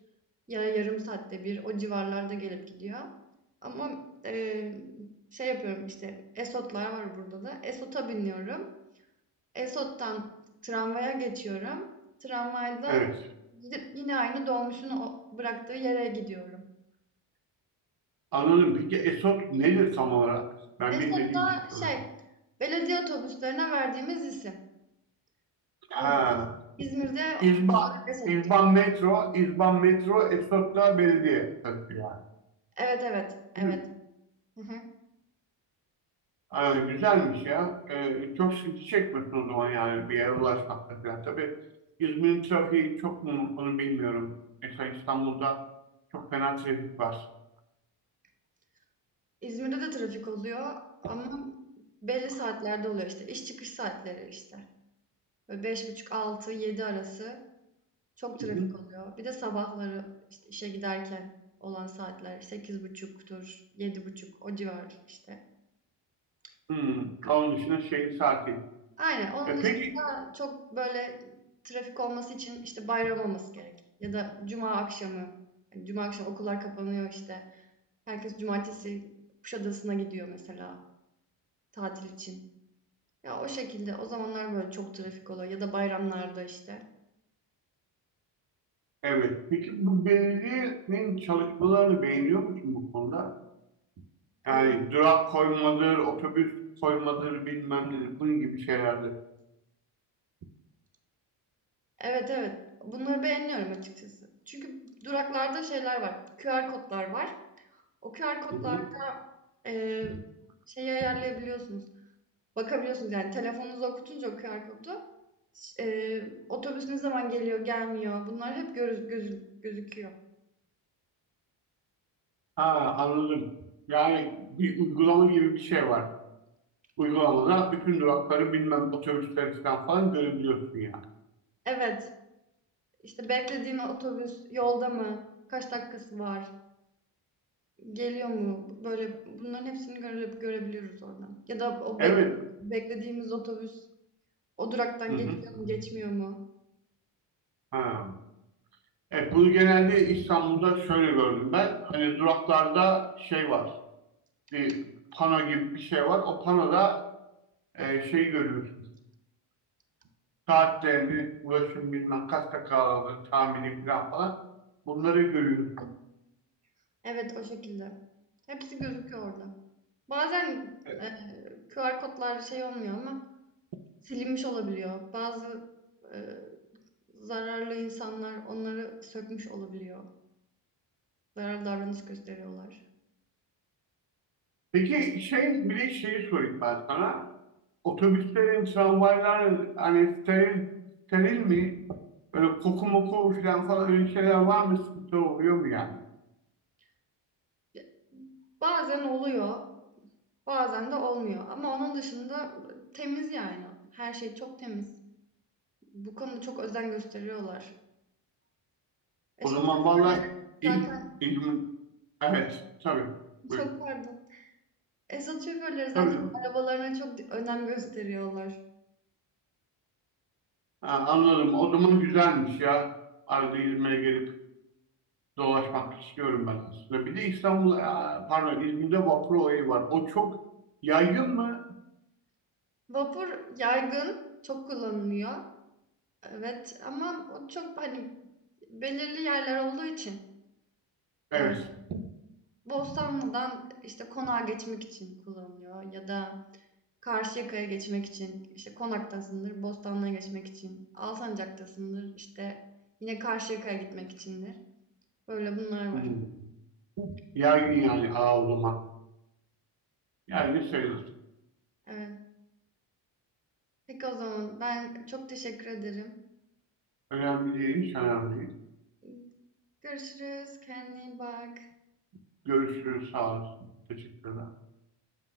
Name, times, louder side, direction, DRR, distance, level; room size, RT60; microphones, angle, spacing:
voice 1, 0.5-3.1 3.6-8.7 9.5-10.3 10.6-11.9 12.2-13.0 13.5-16.6 20.9-22.1 22.6-24.6 26.0-26.1 26.8-28.4 32.8-33.8 34.6-34.9 49.4-51.5 52.0-54.7 55.5-57.4 58.2-58.6 58.9-60.1 60.5-61.3 61.6-65.4 69.0-71.3 71.6-73.7 74.0-75.3 75.7-77.4 78.1-79.1 79.4-80.8 81.8-82.4 83.2-86.8 94.5-94.7 102.0-104.1 104.5-107.4 108.0-109.2 109.6-110.3 110.7-111.8 112.6-115.0 115.5-120.1 131.6-132.1 133.0-136.5 137.8-142.1 142.6-143.8 144.6-146.4 167.0-168.0 168.5-169.5 170.1-173.2 174.0-175.6 176.0-176.6 177.1-180.1 181.4-182.8 197.7-197.8 198.1-198.3 198.6-199.6 200.5-204.9 205.9-207.7 209.4-210.3 210.6-211.0 213.4-214.5 215.1-218.6 232.9-235.4 236.2-238.1 238.7-240.2 241.3-241.7 242.6-246.4 247.0-252.6 253.0-254.6 255.3-256.1 261.9-262.2 263.9-266.1 269.0-269.2 269.8-271.7, right 2 dB, 15° right, 6 dB, 1.0 m, -34 dB
voice 2, 18.3-20.5 20.8-21.5 21.8-21.9 25.9-26.6 27.4-27.9 28.3-32.2 33.6-33.8 36.5-41.5 42.0-44.3 44.6-45.6 46.1-47.2 58.5-58.7 66.7-68.6 69.5-69.9 89.0-93.3 94.5-96.5 96.8-99.1 108.5-108.9 110.0-110.1 122.6-123.5 123.9-126.1 127.0-131.0 142.0-142.3 145.1-145.6 147.7-148.2 149.1-153.7 154.5-157.0 157.7-158.9 160.5-164.4 164.9-165.9 168.8-168.9 170.9-171.0 184.7-187.3 187.8-190.7 191.1-191.8 192.3-196.0 209.4-210.2 210.6-210.9 211.2-211.7 212.2-213.1 213.5-213.6 215.9-216.3 220.8-222.9 223.3-224.2 225.4-230.4 230.8-231.6 241.3-241.6 241.9-242.1 255.9-256.3 257.0-258.8 260.3-261.0 267.1-268.5 272.5-273.5 273.9-274.5, right 6 dB, 50° right, 8 dB, 0.8 m, -26 dB
7.7 x 2.7 x 5.4 m, 0.85 s
supercardioid pair, 55°, 49 cm